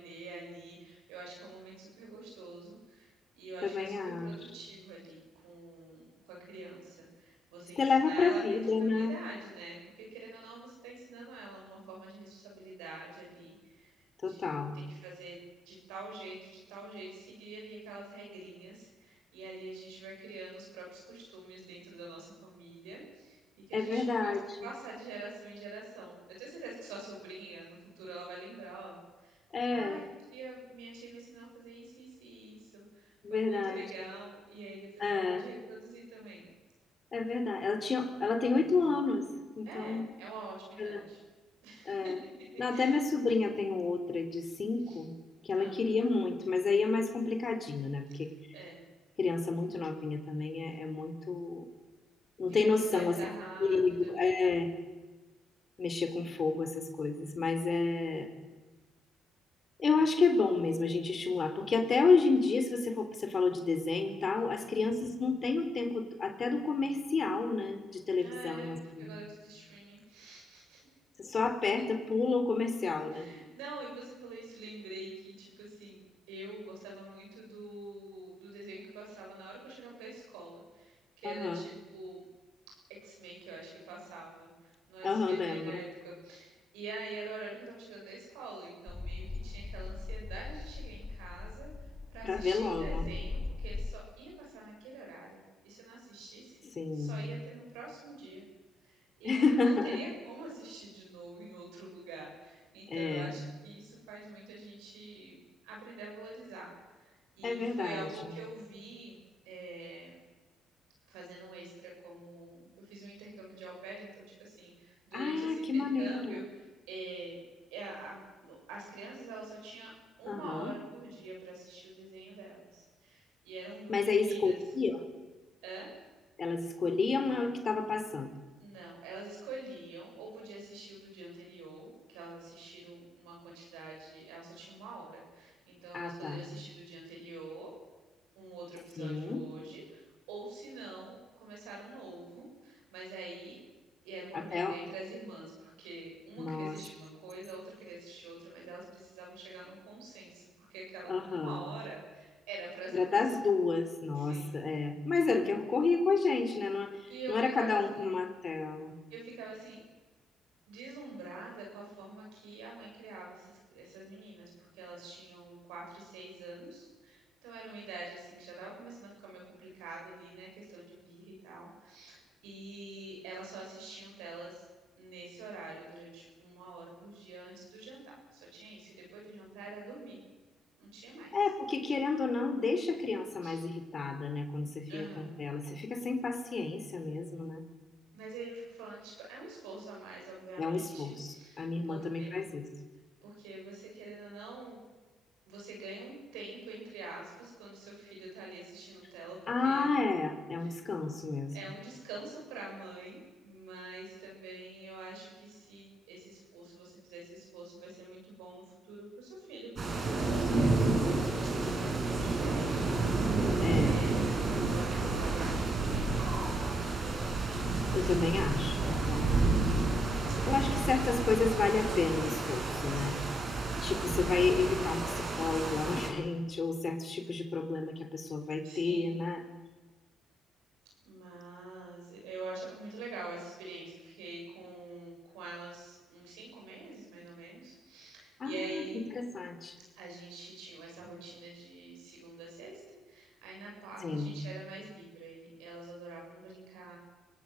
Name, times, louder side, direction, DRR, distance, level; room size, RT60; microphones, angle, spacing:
voice 1, 0.0-13.9 14.2-14.4 14.7-15.4 15.7-24.4 24.6-29.4 29.7-30.0 30.3-36.5 39.7-41.2 41.6-42.2 42.5-43.0 44.9-45.0 45.5-45.8 48.1-48.2 48.5-48.9 52.5-54.2 64.4-64.7 68.2-70.8 73.1-82.2 82.9-96.7 96.9-98.4 98.8-109.2 109.4-110.2 111.1-116.4 116.9-117.4 117.7-119.9 120.2-124.6 125.6-126.0 128.6-137.7 138.4-143.6 144.0-153.2 154.2-154.6 157.1-158.1 159.1-159.8 160.7-174.7 175.0-180.2 180.8-181.3 183.4-183.6 184.9-185.3 188.1-192.4 193.2-194.8 195.5-199.9 200.6-200.8 201.5-216.8 222.9-223.3 228.6-229.1 231.0-239.1 240.0-247.0, right 3 dB, 85° right, 0 dB, 8.0 m, -46 dB
voice 2, 3.6-4.3 7.8-9.1 14.2-14.7 23.7-24.4 29.5-30.0 33.2-33.8 35.0-35.5 37.1-39.2 39.6-40.0 40.8-41.0 41.9-42.2 42.6-45.1 45.4-48.3 49.2-51.7 52.4-53.2 53.6-54.7 55.8-58.3 59.8-69.2 71.2-73.3 81.2-81.6 85.0-85.8 92.2-93.1 96.8-97.2 99.2-100.0 102.9-103.3 107.4-108.3 115.1-116.4 120.3-120.7 123.9-125.1 126.4-128.3 135.9-136.4 139.0-139.4 144.3-144.8 146.4-146.8 151.1-151.6 152.9-159.0 181.3-187.6 190.6-192.7 199.5-201.5 213.6-214.0 217.9-219.7 220.4-223.2 223.8-229.4 238.4-238.8 239.2-239.8 244.0-244.3, left 4 dB, 45° left, 7 dB, 3.7 m, -31 dB
sound 1, 88.9-93.9, left 3 dB, 25° left, 1.4 m, -39 dB
sound 2, 209.8-226.1, right 3 dB, 50° right, 6.4 m, -30 dB
23.5 x 18.5 x 8.0 m, 1.3 s
hypercardioid pair, 55°, 0 cm